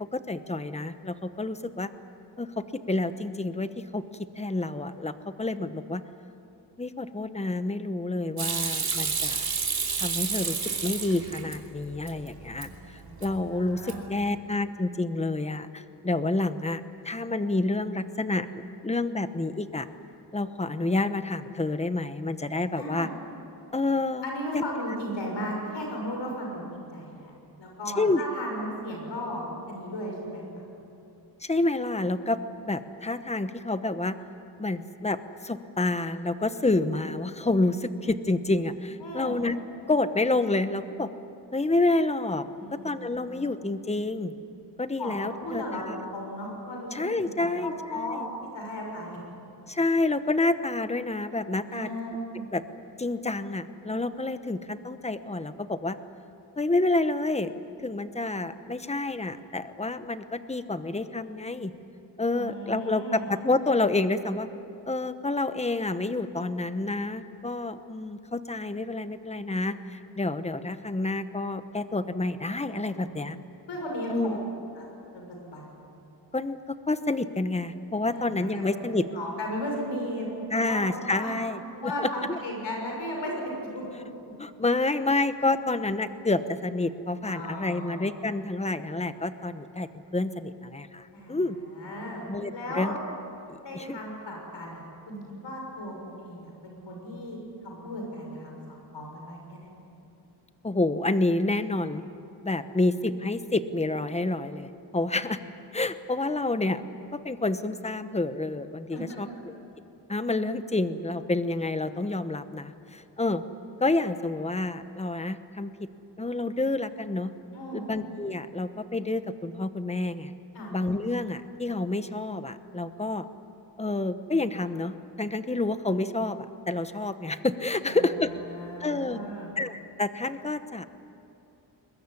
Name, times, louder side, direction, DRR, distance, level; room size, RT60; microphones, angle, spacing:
voice 1, 0.1-1.9 2.4-4.0 4.4-6.0 6.8-9.4 10.0-10.6 10.8-18.5 18.8-19.9 20.3-23.1 23.7-24.3 24.5-24.6 28.0-28.2 31.4-32.4 32.6-34.2 34.6-39.6 39.9-41.1 41.5-42.4 42.7-44.3 44.8-46.0 46.9-48.3 49.7-51.9 52.5-52.6 53.0-56.0 56.6-57.5 57.8-61.7 62.2-64.5 64.8-73.4 74.1-74.4 76.3-79.0 80.5-82.4 84.4-91.6 92.3-92.9 93.5-94.0 100.6-102.0 102.4-105.4 105.7-106.8 107.1-109.6 110.1-113.4 113.8-115.9 116.2-117.3 117.7-120.3 120.7-123.3 123.8-126.4 126.7-128.3 128.8-129.2 129.6-130.8, left 2 dB, 15° left, 11 dB, 1.0 m, -28 dB
Hands / Sink (filling or washing), 8.4-11.6 11.9-12.7 13.0-13.5 13.8-14.2, right 5 dB, 55° right, 3.0 m, -30 dB
voice 2, 12.4-14.0 22.7-23.1 24.2-27.3 27.6-30.4 39.0-39.4 42.6-43.5 45.0-45.1 45.4-46.9 47.2-48.3 48.5-49.2 51.7-52.4 62.3-63.2 72.7-73.2 73.7-74.3 74.8-74.9 75.1-75.7 78.1-78.9 79.1-80.8 81.1-81.3 81.7-83.8 87.2-88.1 91.1-91.4 91.7-92.2 92.5-92.9 93.6-99.7 105.1-105.3 108.9-109.2 117.5-117.9 120.5-120.7 127.8-129.5, equal, 90° left, 0 dB, 6.6 m, -36 dB
22.5 x 21.0 x 9.8 m, 2.7 s
wide cardioid pair, 130°, 43 cm